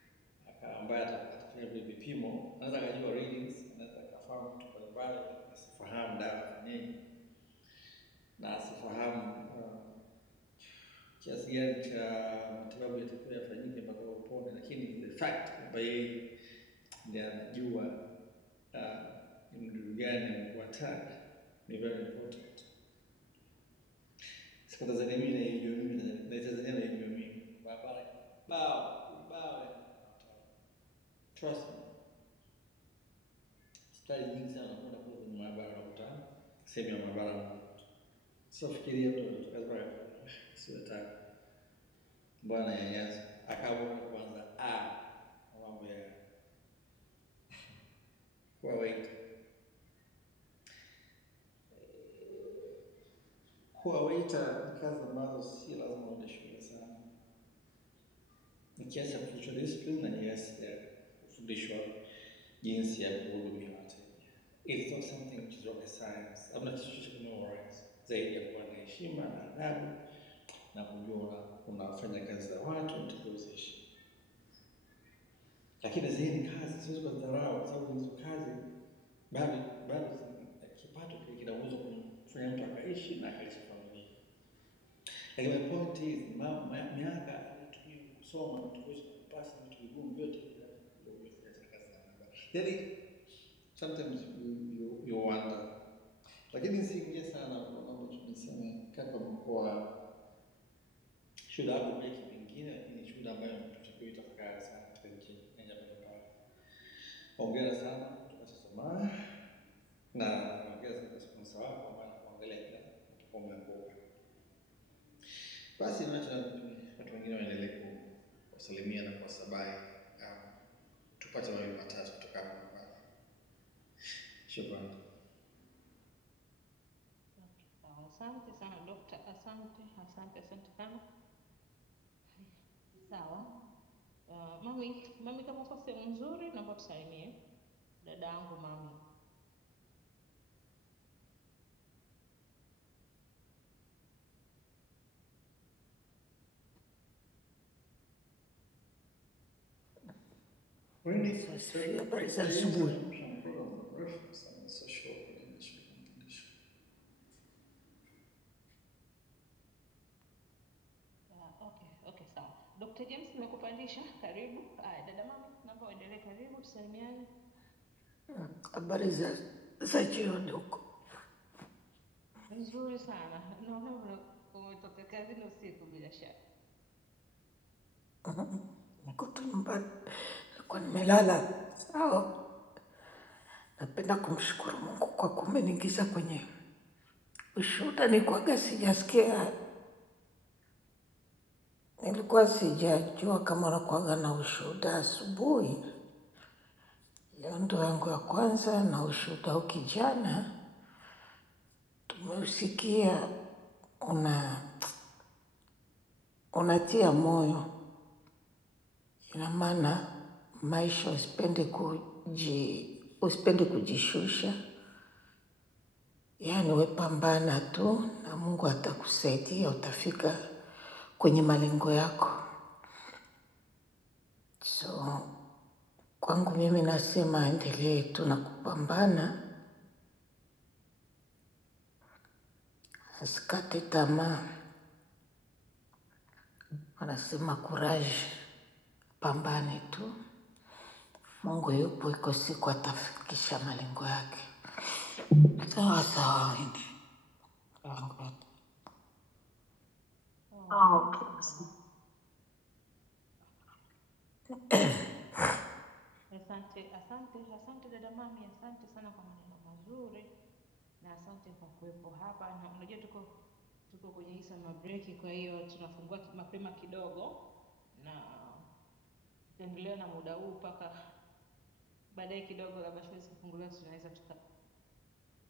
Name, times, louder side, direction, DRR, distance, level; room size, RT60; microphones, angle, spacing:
voice 1, 0.4-7.0 7.7-8.0 8.4-9.9 10.6-16.6 17.0-18.0 18.7-19.2 19.5-21.2 21.7-22.5 24.2-28.2 28.5-30.4 31.4-31.8 34.1-36.2 36.7-37.6 38.5-41.1 42.4-44.9 45.5-46.2 47.5-47.8 48.6-49.1 50.7-51.0 51.7-52.8 53.7-57.0 58.7-60.9 61.3-64.3 64.6-67.8 68.1-73.8 74.5-74.6 75.8-78.6 79.3-84.1 85.1-90.7 91.0-92.8 93.3-93.5 93.8-95.6 96.2-99.9 101.4-106.2 106.6-108.1 108.4-109.5 110.1-112.9 113.3-114.0 115.2-118.1 118.5-120.5 121.2-122.9 124.0-124.9 151.0-151.3 151.7-151.8 152.4-156.4 156.9-157.0 157.6-157.7, equal, 55° left, 1 dB, 1.0 m, -41 dB
voice 2, 127.8-131.0 132.3-132.5 132.9-133.7 134.3-137.3 138.0-139.0 161.3-167.3 172.4-176.3 250.5-251.7 253.4-253.5 253.8-253.9 256.3-260.3 261.0-263.3 263.9-267.3 267.9-268.7 269.6-271.1 272.1-274.3, right 3 dB, 50° right, 7 dB, 0.5 m, -47 dB
voice 3, 151.9-152.9 168.3-169.4 169.8-170.6 171.1-171.2 171.6-171.7 178.2-178.6 179.0-181.4 181.9-182.3 183.0-186.5 187.6-189.5 192.0-195.9 197.4-200.5 201.0-201.4 202.1-203.3 204.0-204.9 206.5-207.7 209.2-210.1 210.5-212.9 213.2-214.6 216.4-222.5 222.9-223.2 224.6-225.3 226.2-229.4 233.0-234.6 237.0-238.5 239.2-240.2 240.7-246.9 247.8-248.3 250.7-251.0 251.4-251.7 254.7-255.6, left 1 dB, 10° left, 6 dB, 0.3 m, -31 dB
9.2 x 3.9 x 3.5 m, 1.4 s
head